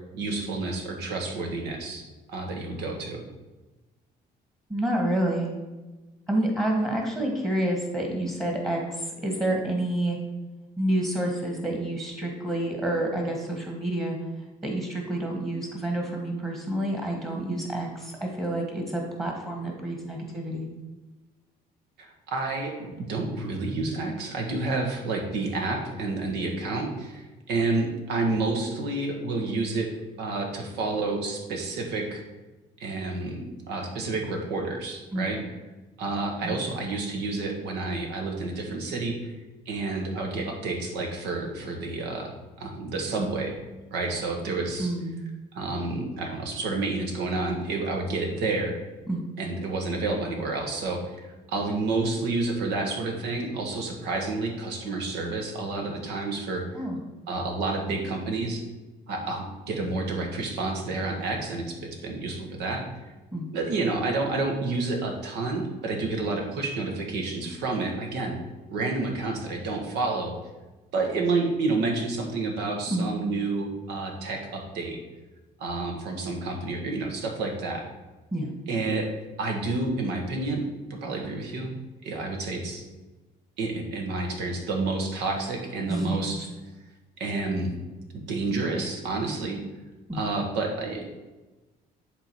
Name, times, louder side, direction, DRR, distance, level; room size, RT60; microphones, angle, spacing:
voice 1, 0.1-2.0 2.3-3.2 22.0-29.9 30.2-32.2 32.8-35.4 36.0-39.3 39.6-43.5 43.9-44.9 45.5-48.8 49.4-56.6 57.3-58.6 59.1-62.8 63.5-68.4 68.7-70.3 70.9-75.0 75.6-77.8 78.7-79.1 79.4-81.7 82.0-82.8 83.6-86.5 87.2-87.7 88.3-89.6 90.1-91.0, right 3 dB, 85° right, 2 dB, 1.6 m, -29 dB
voice 2, 4.7-5.5 6.3-10.2 10.8-14.2 14.6-20.7 35.1-35.3 36.4-36.6 44.8-45.2 49.1-49.2 56.7-57.0 63.3-63.5 72.9-73.1 78.3-78.5 85.9-86.2 90.1-90.2, right 1 dB, 15° right, 0 dB, 1.5 m, -28 dB
10.5 x 3.8 x 4.7 m, 1.1 s
cardioid pair, 110°, 17 cm